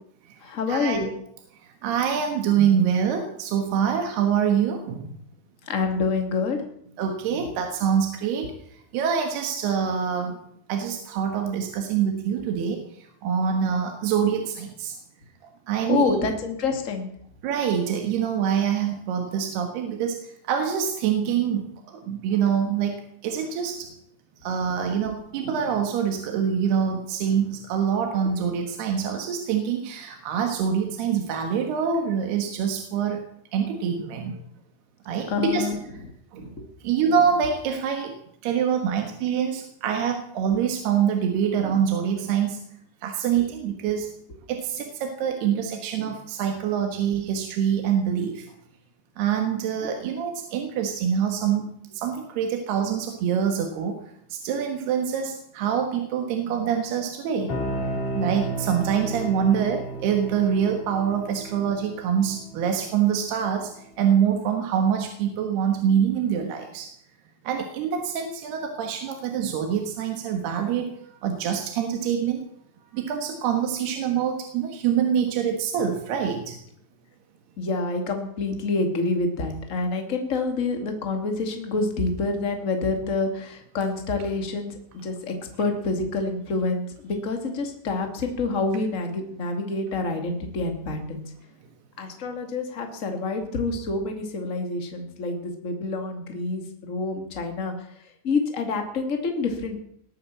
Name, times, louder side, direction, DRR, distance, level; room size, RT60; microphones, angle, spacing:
voice 1, 0.4-1.1 5.6-6.6 15.9-17.1 35.3-35.8 36.4-36.6 77.6-91.2 92.0-97.7 98.2-99.8, left 3 dB, 30° left, 4 dB, 1.6 m, -27 dB
voice 2, 1.8-5.1 7.0-8.5 8.9-10.4 10.7-12.8 13.2-15.0 15.7-16.1 17.4-20.2 20.5-23.9 24.4-33.2 33.5-34.4 35.1-35.7 36.3-36.5 36.8-38.2 38.4-42.6 43.0-44.1 44.5-48.5 49.2-54.0 54.3-57.5 58.2-63.7 64.0-66.9 67.4-72.4 72.9-76.6, right 8 dB, 70° right, 4 dB, 3.4 m, -25 dB
sound 1, 57.5-63.1, right 1 dB, 50° left, 4.8 m, -33 dB
20.0 x 8.9 x 7.5 m, 0.71 s
omnidirectional pair, 5.1 m